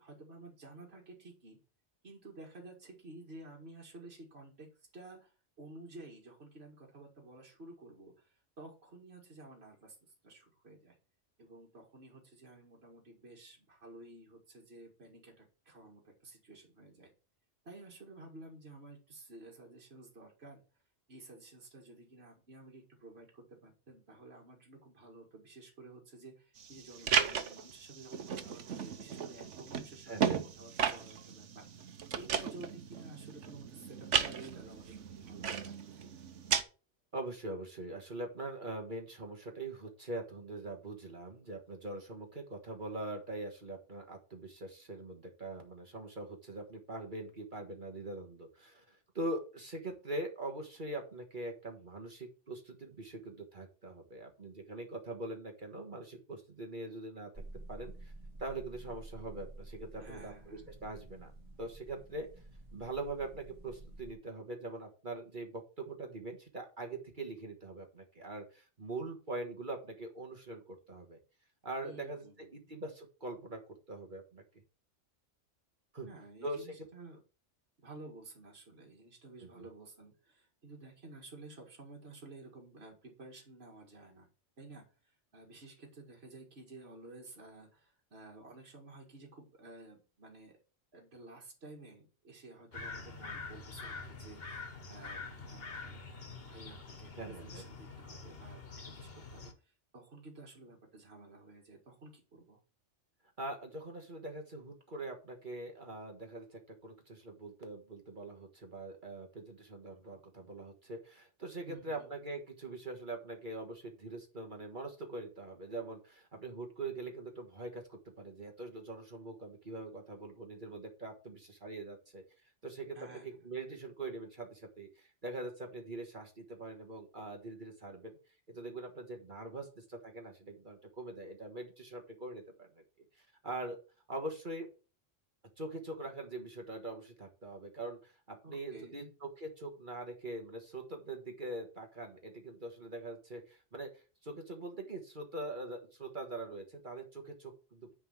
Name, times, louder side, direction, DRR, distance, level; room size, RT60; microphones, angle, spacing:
voice 1, 0.0-1.6 2.0-11.0 11.4-17.1 17.6-20.6 21.1-31.7 32.1-36.1 60.0-60.8 71.8-72.7 76.0-77.2 77.8-84.3 84.6-90.5 90.9-102.6 111.7-112.1 122.9-123.5 138.4-139.1, right 2 dB, 60° right, -1 dB, 2.3 m, -53 dB
sound 1, 26.6-36.6, right 7 dB, 85° right, 1.2 m, -35 dB
voice 2, 30.1-30.4 37.1-57.4 57.7-58.1 58.4-61.3 61.6-62.3 62.7-71.2 71.6-73.6 73.9-74.4 75.9-76.1 76.4-76.8 79.4-79.7 97.2-97.6 103.4-122.2 122.6-128.2 128.5-132.8 133.2-133.8 134.1-134.7 135.6-147.9, right 2 dB, 45° right, 2 dB, 1.6 m, -43 dB
sound 2, 57.4-64.1, right 2 dB, 25° right, 2.4 m, -50 dB
sound 3, 92.7-99.5, left 4 dB, 55° left, 1.5 m, -46 dB
9.8 x 3.7 x 7.2 m, 0.34 s
omnidirectional pair, 1.2 m